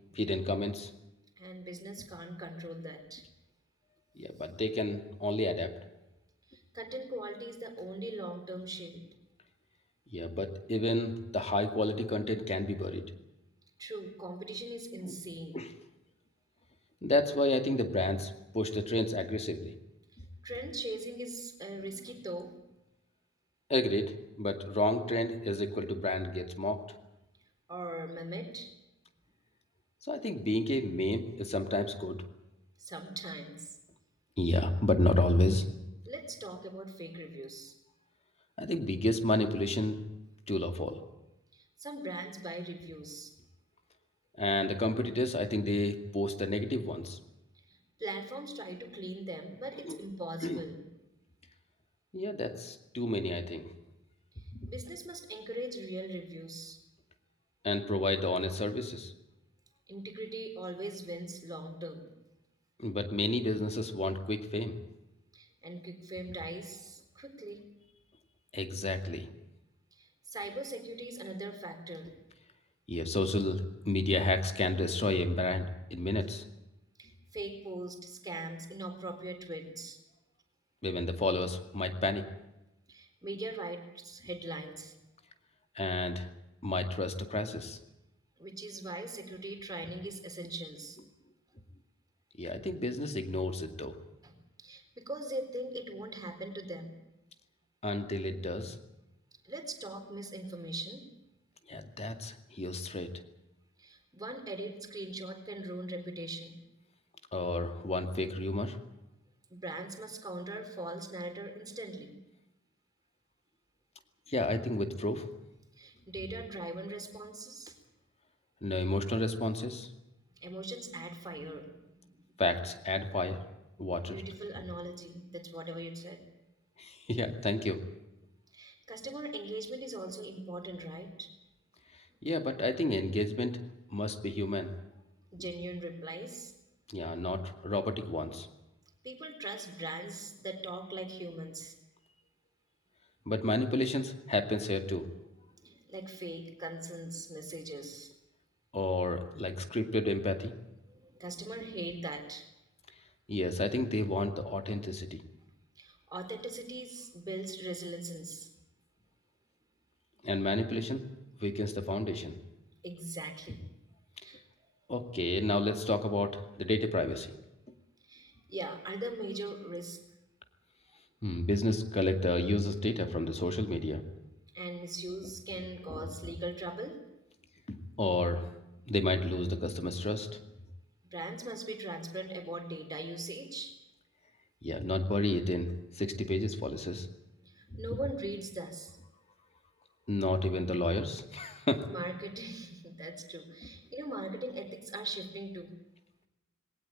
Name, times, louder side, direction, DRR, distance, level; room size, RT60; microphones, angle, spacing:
voice 1, 0.1-0.9 4.2-5.7 10.1-13.0 15.5-15.7 17.0-19.7 23.7-26.8 30.0-32.2 34.4-35.7 38.6-40.0 40.5-41.0 44.4-47.2 49.8-50.0 50.4-50.6 52.1-53.7 57.6-59.1 62.8-64.8 68.5-69.3 72.9-76.4 80.8-82.2 85.8-86.3 86.6-87.8 92.4-93.9 97.8-98.7 101.7-103.1 107.3-108.8 114.3-115.3 118.6-119.9 122.4-123.4 123.8-124.2 126.8-127.8 132.2-133.6 133.9-134.7 136.9-138.5 143.3-145.1 148.7-150.5 153.3-155.2 160.2-161.1 161.4-162.4 164.9-167.3 171.2-174.0 176.0-176.1 177.7-178.4 178.9-180.3 184.6-185.7 186.0-187.1 187.7-187.8 190.1-191.8, left 1 dB, 30° left, 8 dB, 2.3 m, -31 dB
voice 2, 1.4-3.2 6.5-9.0 13.8-15.6 20.1-22.6 27.7-28.7 32.8-33.8 36.0-37.7 41.5-43.3 47.6-50.8 54.4-56.8 59.9-62.0 65.3-67.6 69.9-72.1 77.0-80.0 82.9-85.0 88.4-91.0 94.2-94.3 94.6-96.9 99.4-101.0 103.8-106.6 109.5-112.2 115.8-117.8 120.4-121.8 122.0-122.2 124.0-126.2 128.5-131.3 135.3-136.5 139.0-141.7 145.5-148.1 150.9-152.5 155.8-158.5 162.8-163.6 164.2-164.7 168.0-170.0 173.1-173.2 174.5-177.0 181.1-183.7 187.4-189.0 191.9-195.7, right 1 dB, 20° right, 6 dB, 4.0 m, -41 dB
21.0 x 18.5 x 8.9 m, 0.89 s
head